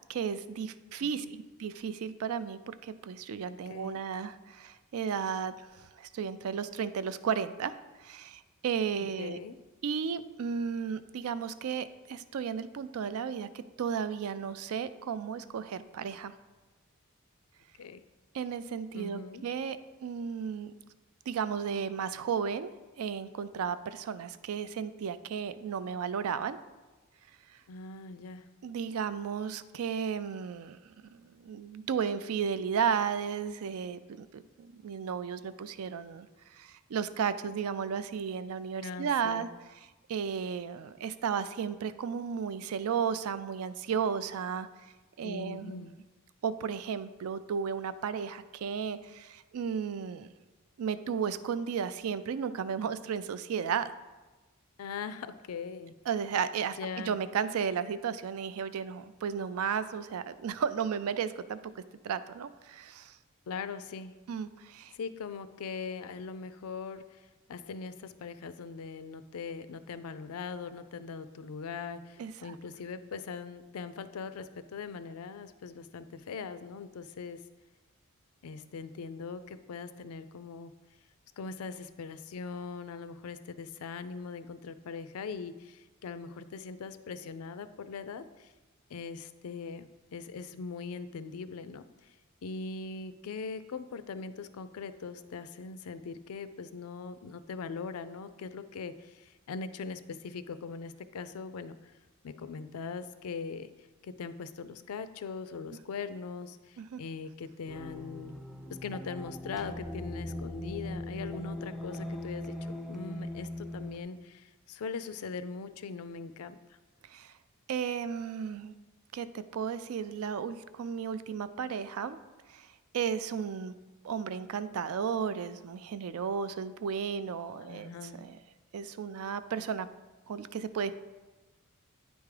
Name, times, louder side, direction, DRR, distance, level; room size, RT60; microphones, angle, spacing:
voice 1, 0.1-9.4 9.8-13.5 13.8-16.3 18.3-20.7 21.3-22.7 23.0-26.6 28.6-30.8 31.1-36.3 36.5-39.5 40.1-44.7 45.2-45.9 46.4-50.3 50.8-53.9 56.1-61.6 62.0-63.2 64.3-64.9 72.2-72.5 106.8-107.0 117.1-117.3 117.7-118.7 119.1-122.2 122.5-122.7 122.9-123.7 124.0-128.4 128.7-129.9 130.3-130.9, right 7 dB, 80° right, 13 dB, 0.4 m, -34 dB
voice 2, 1.0-1.3 3.5-4.0 9.0-9.6 17.8-18.0 18.9-19.4 27.7-28.4 38.8-39.5 45.2-45.9 54.8-55.9 56.8-57.2 63.5-64.1 64.9-67.0 67.5-77.4 78.4-80.7 81.4-88.5 88.9-91.8 92.4-101.7 102.2-103.7 104.0-108.4 108.7-116.6 127.6-128.2, left 5 dB, 80° left, 12 dB, 0.4 m, -41 dB
sound 1, 107.7-114.0, left 1 dB, ahead, 0.3 m, -40 dB
9.1 x 3.5 x 4.9 m, 1.2 s
head